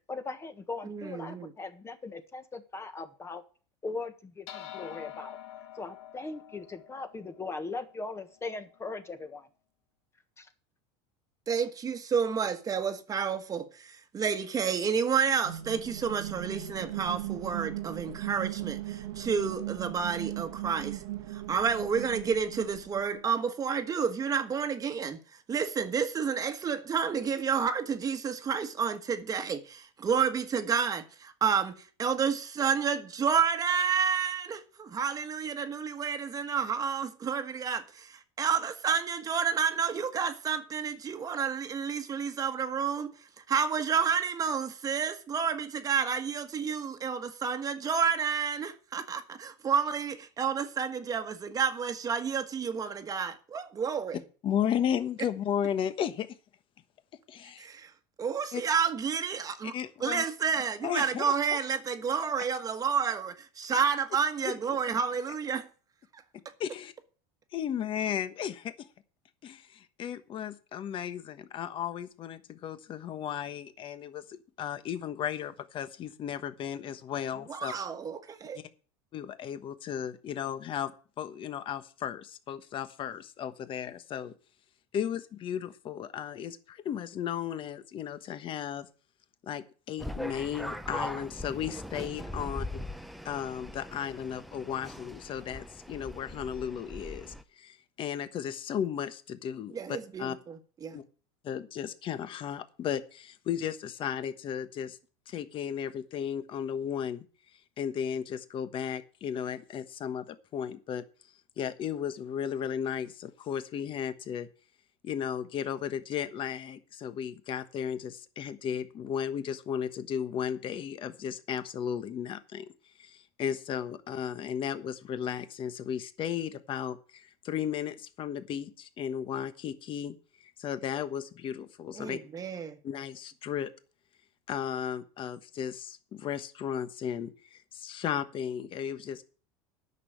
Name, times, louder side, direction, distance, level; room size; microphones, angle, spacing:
voice 1, 0.1-3.4 3.8-5.4 5.7-9.5 10.4-10.5, left 3 dB, 20° left, 1.4 m, -39 dB
voice 2, 0.8-1.5 11.5-21.0 21.3-25.2 25.5-43.1 43.5-54.2 57.6-57.9 58.2-59.7 60.0-65.7 77.5-78.6 92.2-92.5 99.7-101.0 131.9-132.8, right 6 dB, 25° right, 1.4 m, -30 dB
sound 1, 4.5-9.1, left 12 dB, 85° left, 1.5 m, -47 dB
sound 2, 15.4-23.2, right 14 dB, 80° right, 1.3 m, -38 dB
voice 3, 54.4-56.4 57.3-57.7 58.5-58.6 59.6-60.2 60.8-61.6 63.7-63.8 66.6-66.9 67.5-68.9 69.4-77.7 78.5-78.6 79.1-80.9 81.2-84.3 84.9-88.9 89.5-92.8 93.2-100.4 100.9-101.0 101.4-105.0 105.3-107.2 107.8-111.0 111.6-114.5 115.0-122.6 123.0-130.2 130.4-132.2 132.8-133.7 134.5-139.2, left 9 dB, 35° left, 1.2 m, -35 dB
sound 3, 90.0-97.4, left 1 dB, ahead, 0.7 m, -40 dB
9.8 x 6.5 x 8.6 m
supercardioid pair, 125°, 14 cm